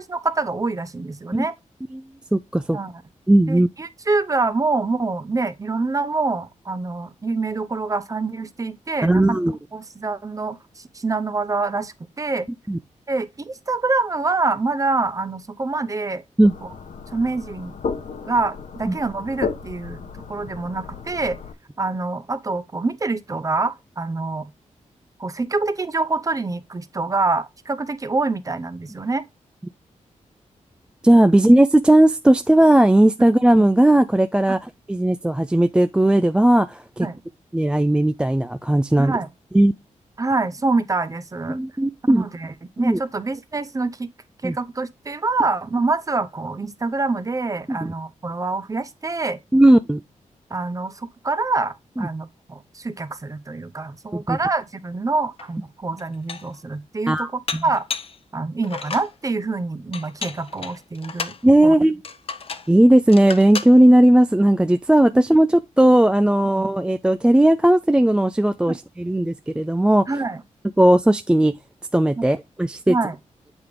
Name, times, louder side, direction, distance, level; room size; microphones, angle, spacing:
voice 1, 0.0-1.5 2.7-2.9 3.5-9.4 9.7-12.5 13.1-16.2 16.6-16.7 17.1-17.8 18.3-20.0 20.3-21.4 21.8-24.5 25.2-29.2 34.5-34.6 37.0-37.2 39.0-39.3 40.2-41.6 42.1-44.1 44.4-49.4 50.5-57.3 57.6-57.8 58.3-61.4 61.6-61.7 68.7-68.8 70.1-70.4 72.2-72.3 72.9-73.2, right 3 dB, 25° right, 0.8 m, -25 dB
voice 2, 2.3-2.8 3.3-3.7 9.0-9.6 12.7-12.8 16.4-16.5 18.9-19.0 31.0-37.1 37.5-39.2 39.5-39.7 41.5-42.2 42.8-43.0 44.4-44.6 47.7-47.9 49.5-50.0 52.0-52.1 54.1-54.4 57.1-57.6 61.4-62.0 62.7-70.0 70.8-71.5 71.9-73.0, right 1 dB, 5° right, 0.3 m, -16 dB
sound 1, 16.4-21.5, left 5 dB, 70° left, 1.1 m, -33 dB
Dishes pots and pans, 55.4-55.5 56.0-56.6 57.5-58.2 58.6-59.1 59.9-61.4 62.0-62.7 63.1-63.8, left 5 dB, 45° left, 0.8 m, -32 dB
8.0 x 4.9 x 3.6 m
wide cardioid pair, 115°, 13 cm